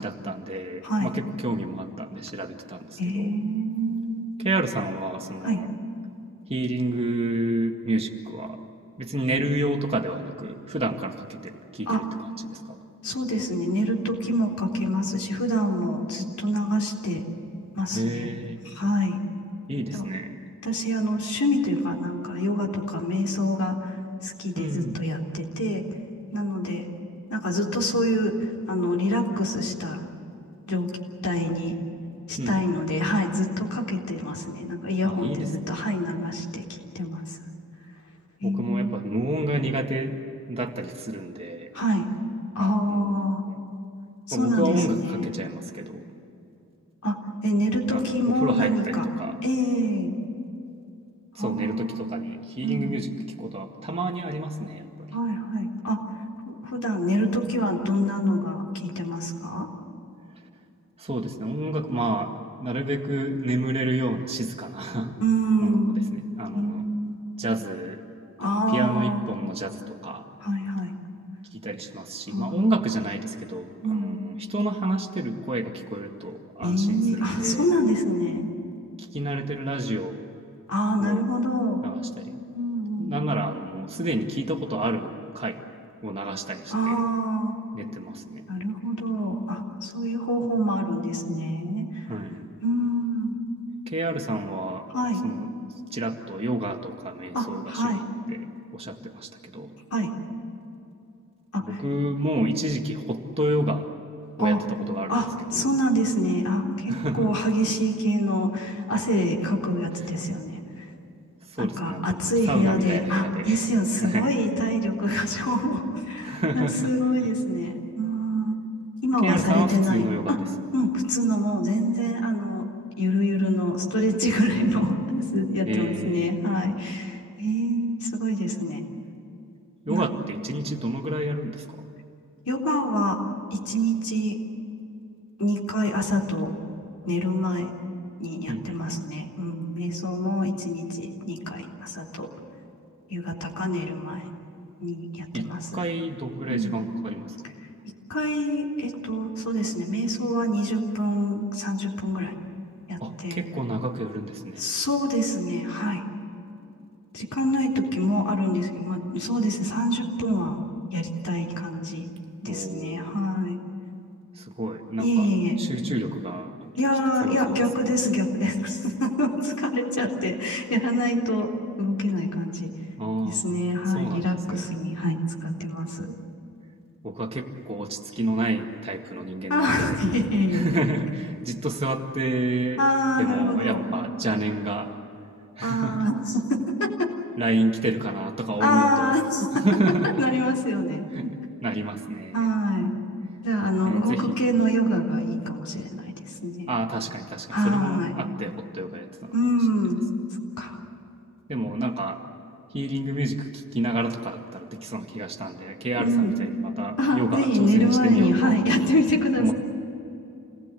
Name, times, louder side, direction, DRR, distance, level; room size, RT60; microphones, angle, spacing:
voice 1, 0.0-3.4 4.4-5.7 6.5-8.6 9.0-12.0 12.4-12.8 17.9-18.6 19.7-20.4 24.6-25.0 32.4-32.8 35.0-35.8 38.4-40.2 40.5-41.7 42.6-43.5 44.3-46.1 47.9-49.4 51.4-53.1 53.4-55.2 61.0-62.3 62.6-65.2 65.6-66.8 67.4-68.0 68.6-70.3 71.5-77.7 79.0-80.2 81.0-81.2 81.8-82.4 83.0-85.6 86.0-87.0 87.7-88.5 92.1-92.5 93.9-94.9 95.2-95.5 95.9-98.5 98.7-99.7 101.6-103.9 104.4-105.2 105.5-105.7 106.9-107.4 111.5-113.6 114.0-114.3 116.2-116.9 119.2-120.7 124.5-124.9 125.6-126.3 129.9-131.9 138.5-139.0 145.3-147.6 153.0-154.6 162.5-163.2 164.4-165.3 165.6-166.5 167.2-167.6 173.0-173.5 173.9-174.6 177.0-180.0 180.5-182.8 183.2-185.0 185.6-186.1 187.4-189.2 189.5-190.3 191.1-191.3 191.6-192.5 193.8-194.5 196.7-199.3 201.5-202.2 202.7-208.5 209.4-209.5, right 1 dB, 30° right, 3 dB, 1.9 m, -29 dB
voice 2, 3.0-4.3 5.4-5.6 11.9-12.0 13.0-17.2 17.8-18.3 18.7-19.2 19.9-20.0 20.6-23.9 24.2-25.8 26.3-26.8 27.3-28.3 28.7-30.0 30.7-30.9 31.2-31.7 32.3-36.6 36.9-37.2 38.4-38.9 41.7-42.1 42.6-43.4 44.3-45.2 47.0-47.2 47.4-49.0 49.4-50.1 51.4-52.1 52.6-53.0 55.1-56.0 56.5-59.7 65.2-65.9 66.5-67.2 68.4-69.2 70.4-70.9 72.3-72.7 73.8-74.2 76.6-78.5 80.7-81.8 82.5-83.3 86.7-87.5 88.5-91.9 92.6-93.4 94.9-95.2 97.3-98.0 99.9-100.1 101.5-101.8 104.4-104.6 105.1-110.6 111.6-118.6 119.0-120.4 120.7-122.6 123.0-128.8 129.9-130.1 132.5-133.2 133.7-134.4 135.4-136.5 137.0-137.7 138.2-142.3 143.1-144.2 144.8-145.8 146.5-146.7 148.1-152.3 152.9-153.4 154.6-156.1 157.1-160.6 160.9-162.0 162.4-163.6 165.0-165.6 166.8-171.5 171.8-172.7 173.2-176.1 179.5-180.6 182.8-183.9 185.6-187.1 188.6-189.7 190.0-191.3 192.3-192.9 193.4-195.9 196.4-196.7 197.5-198.1 199.3-200.0 200.6-200.7 206.0-206.4 207.0-209.5, equal, 90° left, 0 dB, 3.9 m, -25 dB
28.0 x 19.5 x 8.4 m, 2.7 s
head